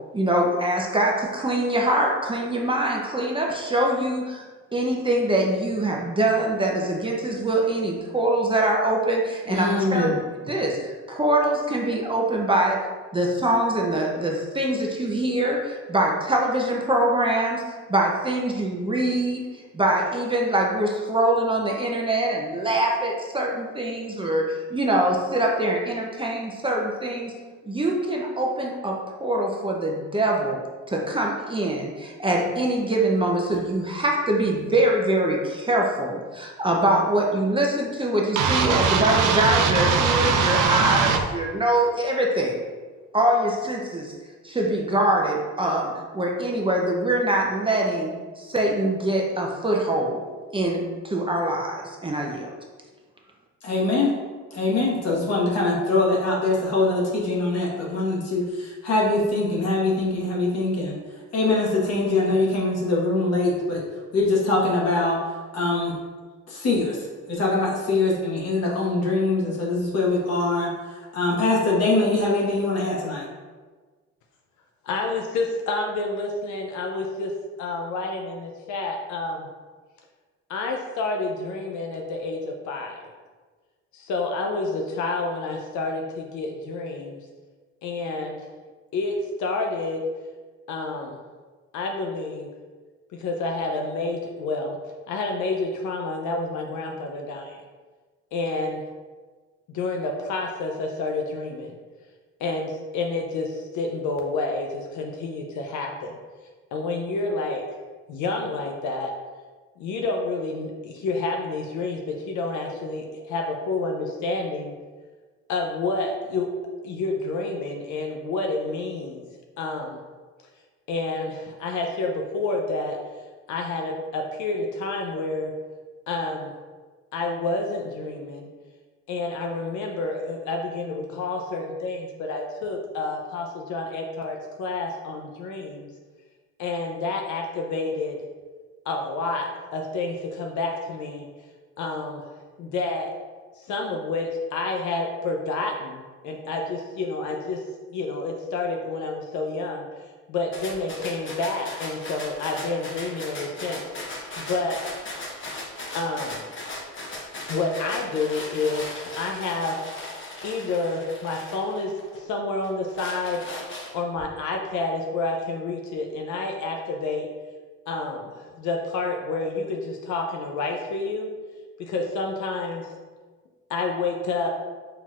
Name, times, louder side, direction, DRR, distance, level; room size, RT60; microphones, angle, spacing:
voice 1, 0.1-4.4 4.7-10.1 10.4-12.8 13.1-19.5 19.7-27.3 27.6-30.6 30.9-42.6 43.1-44.1 44.4-50.2 50.5-52.5, right 1 dB, 15° right, 0 dB, 0.6 m, -24 dB
voice 2, 9.5-10.2 53.6-54.1 54.5-61.0 61.3-63.8 64.1-65.2 65.5-65.9 66.5-67.0 67.3-70.7 71.1-73.2, left 2 dB, 55° left, -3 dB, 1.3 m, -23 dB
sound 1, 38.4-41.2, right 6 dB, 85° right, 0.5 m, -21 dB
voice 3, 74.8-77.3 77.6-79.5 80.5-83.1 83.9-87.2 87.8-88.4 88.9-90.0 90.7-91.2 91.7-92.5 93.1-94.8 95.1-97.6 98.3-98.8 99.7-101.8 102.4-106.2 106.7-107.6 108.1-109.1 109.8-114.7 115.5-116.5 116.8-119.2 119.6-120.0 120.9-123.0 123.5-125.5 126.1-126.5 127.1-128.5 129.1-135.9 136.6-138.2 138.9-141.3 141.8-142.3 142.6-143.1 143.6-147.6 147.9-149.8 150.3-153.8 154.4-154.8 155.9-156.4 157.5-159.8 160.4-163.4 163.9-167.3 167.9-171.3 171.8-172.9 173.7-174.5, left 3 dB, 75° left, 2 dB, 0.5 m, -29 dB
sound 2, 150.5-162.2 162.6-164.2, left 2 dB, 40° left, 0.9 m, -37 dB
4.4 x 3.9 x 2.4 m, 1.4 s
cardioid pair, 90°, 30 cm